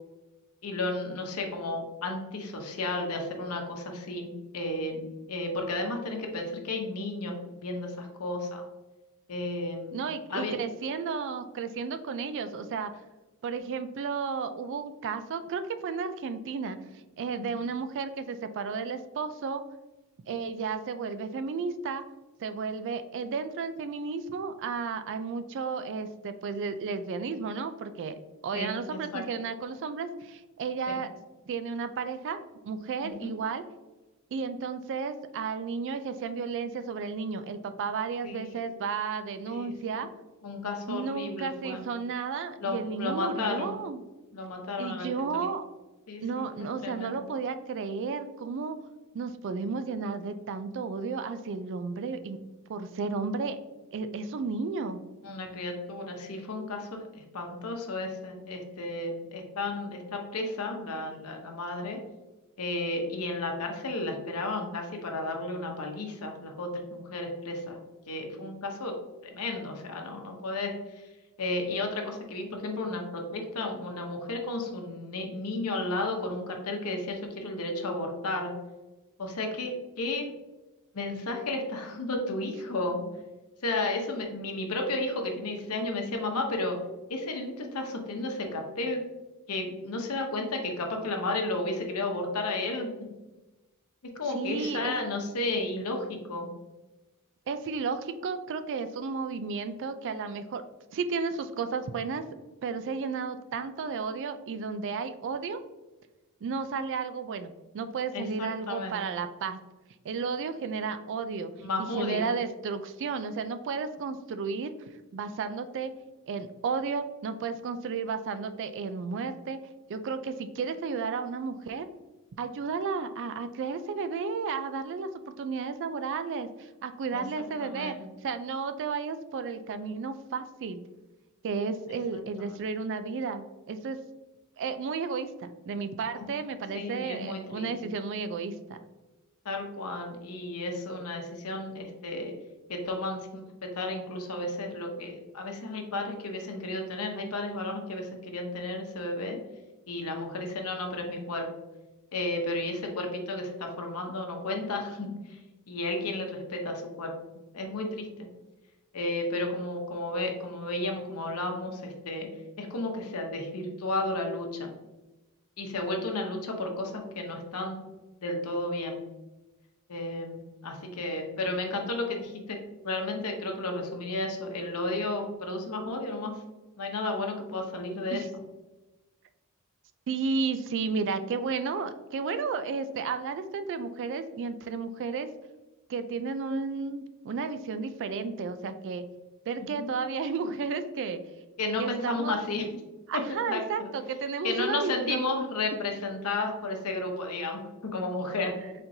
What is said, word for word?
y lo, no sé, como antisocial de hacer una cosa así. Eh, eh, porque además tenés que pensar que hay niños viendo esas cosas. Eh, No, y, y había- creciendo, creciendo con ellos. O sea, por ejemplo, hubo un caso, creo que fue en Argentina, eh, de una mujer que se separó del esposo, ella se vuelve feminista, se vuelve, eh, dentro del feminismo ah, hay mucho, este, pues, le- lesbianismo, ¿no? Porque odian a sí, los hombres, no quieren exacto. nada con los hombres. Sí. Ella tiene una pareja, mujer, Ujú. igual. Y entonces al niño ejercían violencia sobre el niño. El papá varias veces Sí, va, sí, denuncia, sí. Un caso nunca horrible se fue. hizo nada y el Lo, lo niño murió. mataron. Lo mataron Y al Argentino. yo Sí, sí, no, no, es o sea, no lo tremendo. podía creer. ¿Cómo nos podemos llenar de tanto odio hacia el hombre y por ser hombre? e- Es un niño. Una criatura. Sí, fue un caso espantoso ese. Este, están, está presa la, la, la madre, eh, y en la cárcel la esperaban casi para darle una paliza las otras mujeres presas, que fue un caso tremendo, o sea, no, no podés. Eh, y otra cosa que vi, por ejemplo, una protesta, una mujer con su ne- niño al lado con un cartel que decía yo quiero el derecho a abortar. O sea, ¿qué, qué mensaje le estás dando a tu hijo? O sea, eso me- mi, mi propio hijo que tiene dieciséis años me decía, mamá, pero ese nenito está sosteniendo ese cartel que no se da cuenta que capaz que la madre lo hubiese querido abortar a él. Es como que es Sí, ya, es, no sé, ilógico. es ilógico. Creo que es un movimiento que a lo mejor sí tiene sus cosas buenas, pero se ha llenado tanto de odio y donde hay odio no sale algo bueno, no puede salir algo para Exactamente. la paz. El odio genera odio y Más odio. genera destrucción, o sea, no puedes construir basándote en odio, no puedes construir basándote en muerte. Yo creo que si quieres ayudar a una mujer, ayúdala a, a crear ese bebé, a darle las oportunidades laborales, a cuidarle a ese bebé. Exactamente. O sea, no te vayas por el camino fácil, que es el, el Exactamente. destruir una vida. Eso es eh, muy egoísta. De mi parte, me Sí, es parece eh, muy una triste. decisión muy egoísta. Tal cual, y es una decisión este, que toman sin respetar incluso a veces lo que, a veces hay padres que hubiesen querido tener, hay padres varones que a veces querían tener ese bebé y la mujer dice, no, no, pero es mi cuerpo. Eh, pero y ese cuerpito que se está formando no cuenta y él quien le respeta a su cuerpo. Es muy triste. Eh, pero como, como ve, como veíamos, como hablábamos, este, es como que se ha desvirtuado la lucha y se ha vuelto una lucha por cosas que no están del todo bien. Eh, Así que, pero me encantó lo que dijiste. Realmente creo que lo resumiría eso. El odio produce más odio nomás. No hay nada bueno que pueda salir de eso. Sí, sí, mira, qué bueno, qué bueno este, hablar esto entre mujeres y entre mujeres que tienen un- una visión diferente, o sea, que ver que Ujú. todavía hay mujeres que, Que no que pensamos estamos, así. ajá, Exacto. exacto, que Que tenemos no una nos visión. sentimos representadas por ese grupo, digamos, como mujer.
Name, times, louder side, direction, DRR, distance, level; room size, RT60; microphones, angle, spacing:
voice 1, 0.6-8.6 9.3-10.0 10.3-10.5 17.5-17.6 28.5-29.2 30.9-31.0 33.0-33.3 38.2-38.6 39.5-40.0 40.4-41.8 42.6-43.8 44.3-45.1 45.3-45.5 46.1-46.5 46.8-47.1 55.2-62.0 62.6-67.8 68.1-68.9 69.2-70.8 71.4-78.5 79.2-80.3 80.9-83.0 83.6-86.8 87.1-89.0 89.5-93.1 94.2-96.5 108.1-109.0 111.6-112.3 127.1-128.0 132.1-132.6 136.1-136.2 136.7-137.8 139.4-142.3 142.7-149.4 149.9-151.5 152.1-155.4 155.7-157.1 157.5-158.3 158.9-162.3 162.6-164.7 165.6-167.8 168.2-169.0 169.9-172.6 172.8-176.3 176.8-178.2 189.6-189.9 191.6-192.7 193.1-193.2 193.5-193.9 194.4-198.5, left 2 dB, 80° left, 3 dB, 0.9 m, -33 dB
voice 2, 9.9-12.9 13.4-16.8 17.2-19.6 20.3-22.0 22.4-28.2 28.4-31.1 31.5-32.4 32.6-33.6 34.3-40.1 40.9-44.0 44.8-45.6 46.2-48.8 49.1-52.4 52.7-53.6 53.9-55.0 94.3-94.9 97.5-100.6 100.9-102.2 102.6-105.6 106.4-109.6 110.0-111.5 112.0-114.7 115.1-115.9 116.3-119.6 119.9-121.9 122.4-125.1 125.4-127.9 128.2-130.8 131.4-134.0 134.6-138.8 178.1-178.3 180.1-185.3 185.9-189.1 189.5-191.2 191.8-192.4 193.1-195.2, right 5 dB, 55° right, 10 dB, 0.3 m, -33 dB
4.3 x 3.7 x 2.7 m, 1.1 s
head